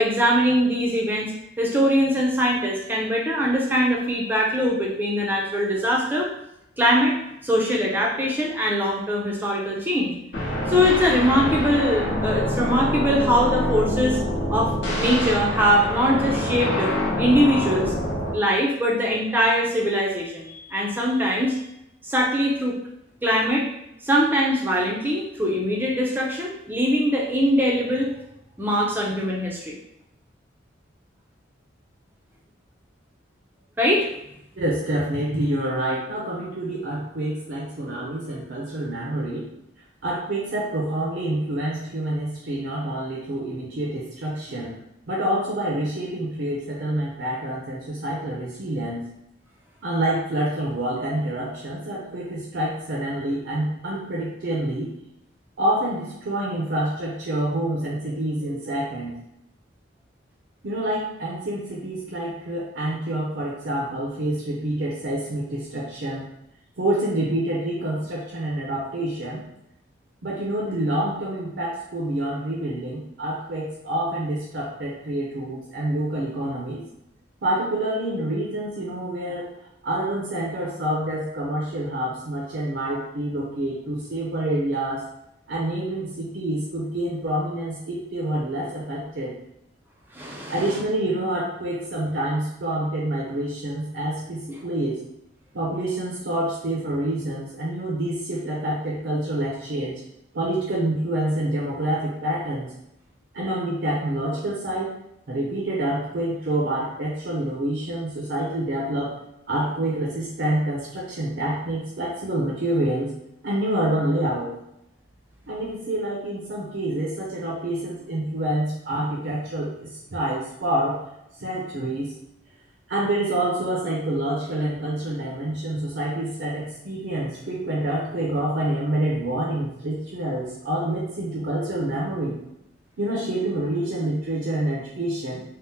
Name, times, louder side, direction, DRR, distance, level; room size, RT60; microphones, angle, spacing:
voice 1, 0.0-1.3 1.6-6.3 6.8-10.1 10.7-14.2 14.5-17.9 18.3-21.6 22.0-22.8 23.2-23.7 24.0-28.1 28.6-29.8 33.8-34.1 90.1-90.6 94.5-94.6, equal, 10° right, -2 dB, 0.4 m, -22 dB
sound 1, 10.3-18.3, left 1 dB, 65° left, 0.8 m, -26 dB
voice 2, 34.6-39.5 40.0-44.8 45.1-49.1 49.8-54.9 55.6-59.2 60.6-66.3 66.8-69.4 70.2-76.8 77.4-79.5 79.8-85.0 85.5-89.3 90.5-95.0 95.5-100.0 100.3-102.7 103.3-104.9 105.3-109.1 109.5-113.1 113.4-114.5 115.5-121.0 121.4-122.1 122.9-132.4 133.0-135.4, right 1 dB, 65° right, -4 dB, 0.6 m, -27 dB
3.5 x 2.0 x 2.7 m, 0.81 s
head